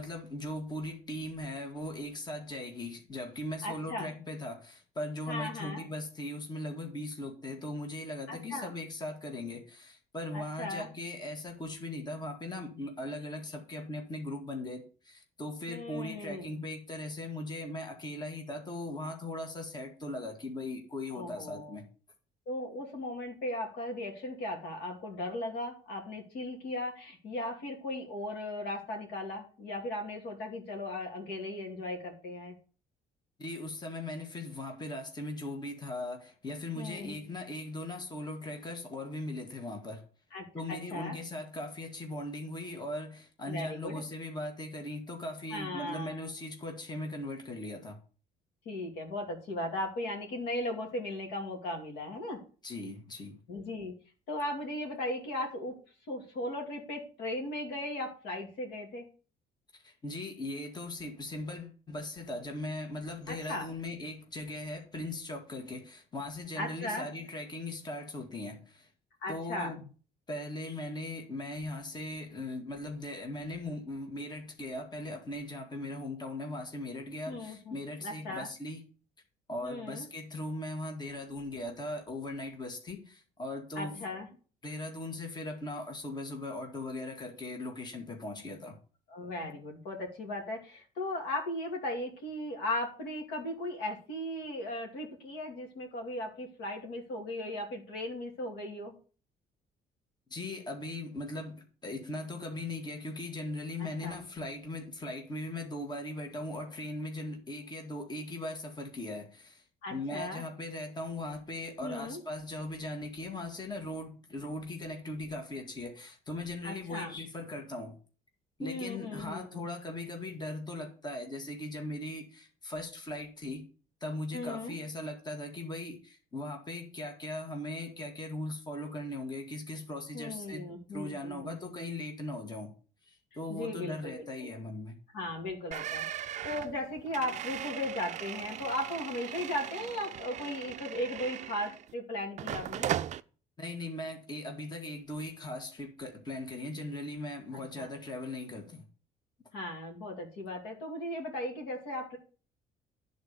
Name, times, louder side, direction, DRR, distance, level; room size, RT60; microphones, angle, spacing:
voice 1, 0.0-21.8 33.4-40.0 40.5-48.0 52.6-53.4 59.7-68.9 69.3-69.9 70.3-78.8 79.5-84.0 84.6-88.8 89.4-89.5 100.3-109.6 109.9-118.0 118.6-123.7 124.0-132.7 133.1-134.9 143.6-148.9, left 1 dB, 25° left, 3 dB, 1.7 m, -39 dB
voice 2, 3.6-4.1 5.3-5.8 8.3-8.7 10.3-10.9 15.7-16.5 21.1-21.8 22.5-32.5 36.7-37.2 40.3-41.2 43.5-44.0 45.5-46.3 48.7-52.4 53.5-53.9 54.3-55.8 56.1-59.1 63.3-63.7 66.5-67.1 69.2-69.7 77.3-78.5 79.6-80.1 83.7-84.3 89.1-98.9 103.8-104.2 109.8-110.4 111.8-112.2 116.6-117.1 118.6-119.5 124.3-124.8 130.1-131.6 133.5-134.5 135.1-142.9 147.5-147.9 149.5-152.2, left 1 dB, 80° left, 2 dB, 2.4 m, -37 dB
sound 1, 135.7-141.9 142.4-143.2, right 11 dB, 45° right, 0.4 m, -38 dB
10.0 x 4.2 x 6.6 m, 0.39 s
cardioid pair, 110°, 17 cm